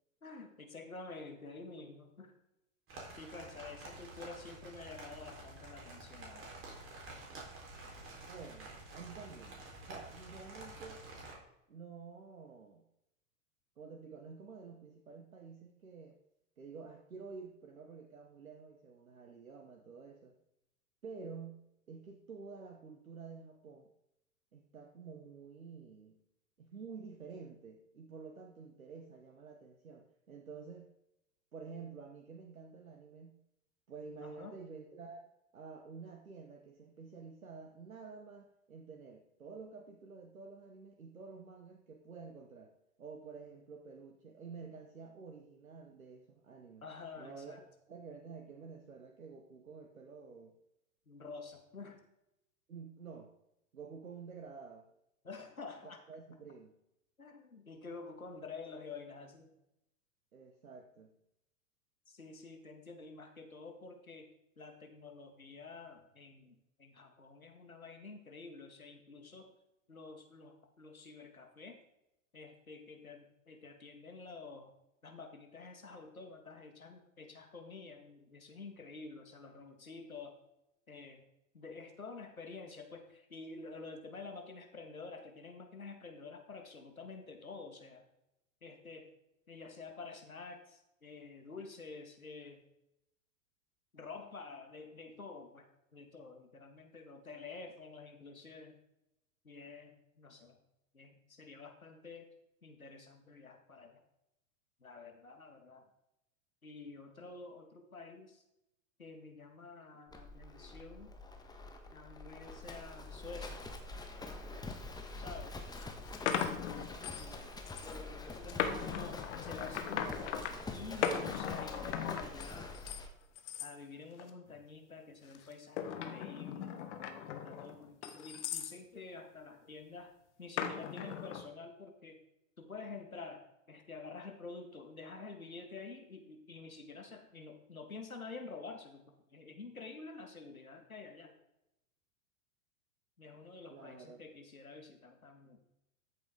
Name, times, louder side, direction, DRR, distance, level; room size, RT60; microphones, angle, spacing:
voice 1, 0.2-2.3 3.2-6.6 34.2-34.5 46.8-47.6 51.1-52.0 55.2-56.0 57.2-59.5 62.1-64.3 64.6-69.5 69.9-71.8 72.3-74.7 75.0-80.4 80.9-81.2 81.5-88.0 88.6-89.1 89.5-92.6 93.9-95.7 95.9-98.8 99.4-100.6 100.9-102.3 102.6-104.0 104.8-105.9 106.6-108.4 109.0-111.1 111.9-113.7 115.2-115.6 116.2-117.1 117.8-122.8 123.6-126.8 127.3-130.1 130.4-132.2 132.6-141.3 143.2-145.6, left 4 dB, 90° left, 4 dB, 1.9 m, -49 dB
sound 1, 2.9-11.3, right 2 dB, 30° right, 4.3 m, -50 dB
voice 2, 8.3-11.0 11.7-12.8 13.8-16.2 16.6-20.4 21.0-23.9 24.5-26.2 26.6-30.9 31.5-33.4 33.9-35.2 35.5-46.9 47.2-50.6 52.7-53.3 53.7-54.9 56.1-56.8 60.3-61.2 117.2-117.7 143.7-144.2, right 5 dB, 85° right, 5 dB, 1.2 m, -50 dB
Livestock farm animals working animals, 110.1-123.1, left 2 dB, 10° left, 1.3 m, -46 dB
sound 2, 115.2-115.3 115.8-117.4 117.7-118.0 118.5-120.5 121.0-123.0 123.4-123.7 124.2-124.6 125.3-128.8 130.6-131.4, left 8 dB, 55° left, 1.4 m, -38 dB
13.5 x 7.7 x 3.8 m, 0.85 s
figure-of-eight pair, 95°, 41 cm